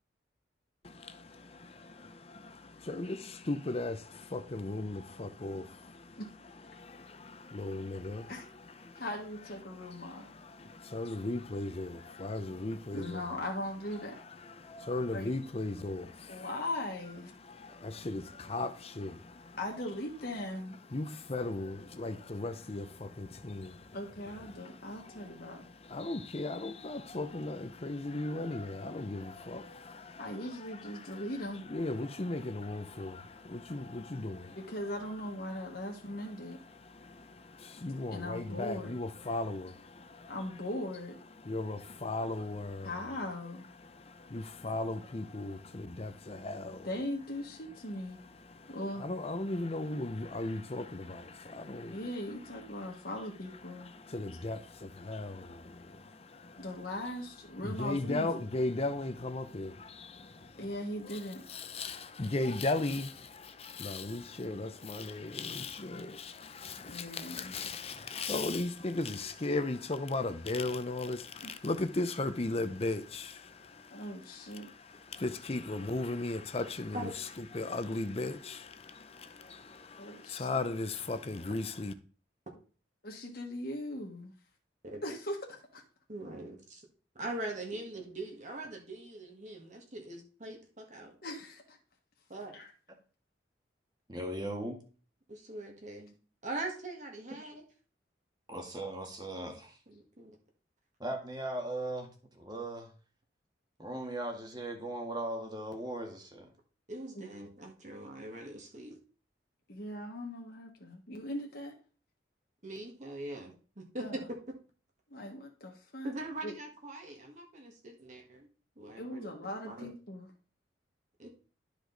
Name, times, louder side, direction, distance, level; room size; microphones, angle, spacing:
voice 1, 0.8-9.0 9.6-13.3 14.0-16.6 17.3-19.6 20.9-34.8 35.5-40.5 41.3-43.2 43.7-46.9 47.6-56.9 57.5-60.8 61.0-81.9, left 2 dB, 35° left, 0.7 m, -38 dB
voice 2, 8.9-10.3 12.9-14.2 15.1-15.3 16.3-17.3 19.6-20.8 23.9-25.7 30.2-31.7 34.5-36.6 38.1-38.9 40.3-41.2 42.8-43.7 46.8-48.2 48.7-49.0 51.9-53.9 56.6-58.3 60.6-61.4 66.8-67.5 71.4-71.5 73.9-74.7 80.0-80.7 83.0-84.3 85.0-85.8 91.2-91.8 92.5-92.7 107.1-107.2 109.7-111.8 114.0-114.3 115.1-116.2 116.4-116.5 119.0-120.3, left 1 dB, 55° left, 1.6 m, -39 dB
voice 3, 86.1-86.8 87.1-91.1 92.3-92.6 95.3-96.1 96.4-97.6 99.9-100.3 106.9-109.0 112.6-114.2 116.0-118.5 118.8-119.3 119.6-119.9 121.2-121.3, right 2 dB, 40° right, 1.7 m, -42 dB
voice 4, 94.1-94.8 98.5-99.8 101.0-102.9 103.8-106.5, right 1 dB, 25° right, 1.6 m, -38 dB
12.0 x 5.1 x 3.9 m
head